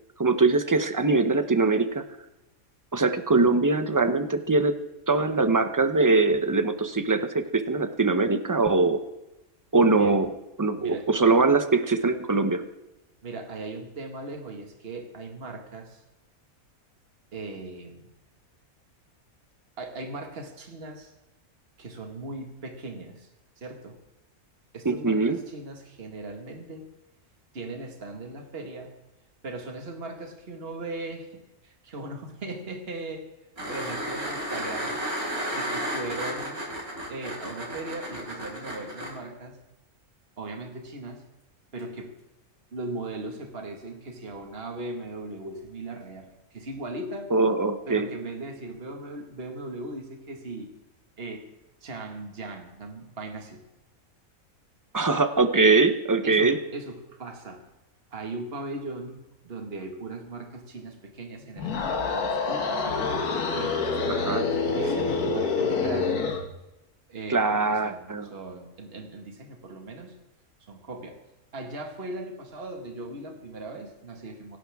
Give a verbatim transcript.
Como tú dices que es a nivel de Latinoamérica, o sea que Colombia realmente tiene todas las marcas de, de motocicletas que existen en Latinoamérica o, o no, o no, Mira, o solo van las que existen en Colombia. mira, ahí hay un tema, Alejo, y es que hay marcas, eh, hay, hay marcas chinas que son muy pequeñas, ¿cierto? Estas marcas Ujú. chinas generalmente tienen stand en la feria, pero son esas marcas que uno ve, que uno ve, por ejemplo, en Instagram, de que fueron eh, a una feria y empezaron a ver esas marcas, obviamente chinas, pero que los modelos se parecen que si a una B M W similar, que es igualita, Oh, ok. pero que en vez de decir B M W, B M W dice que si eh, Chang'an, una vaina así. Ok, ok. Eso, eso pasa. Hay un pabellón donde hay puras marcas chinas pequeñas, generalmente marcas italianas, estas Ajá. marcas y ciertas marcas grandes, eh, pues son, Claro. son en, en- en diseño por lo menos, son copia. Allá fue el año pasado donde yo vi la primera vez una C F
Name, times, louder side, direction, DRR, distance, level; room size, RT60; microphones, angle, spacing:
voice 1, 0.2-2.0 2.9-4.8 5.1-9.0 9.7-10.3 10.6-12.6 24.8-25.4 47.3-48.1 54.9-56.6 64.2-64.4 67.3-68.3, right 3 dB, 20° right, 9 dB, 0.6 m, -22 dB
voice 2, 10.8-11.1 13.2-16.0 17.3-18.1 19.8-21.1 21.8-23.3 23.6-24.0 24.7-26.9 27.5-28.9 29.4-33.3 33.7-35.0 35.5-36.6 37.1-39.6 40.4-41.2 41.7-42.1 42.7-47.3 47.9-50.7 51.2-51.5 51.8-53.6 55.5-55.8 56.2-57.6 58.1-63.2 63.5-66.3 67.1-70.1 70.7-71.2 71.5-74.6, right 2 dB, 40° right, 3 dB, 2.0 m, -38 dB
sound 1, 33.6-39.1 41.8-41.9, equal, 75° right, 5.3 m, -33 dB
sound 2, 61.5-66.5, left 4 dB, 85° left, 1.9 m, -27 dB
25.5 x 12.0 x 3.6 m, 0.98 s
omnidirectional pair, 1.5 m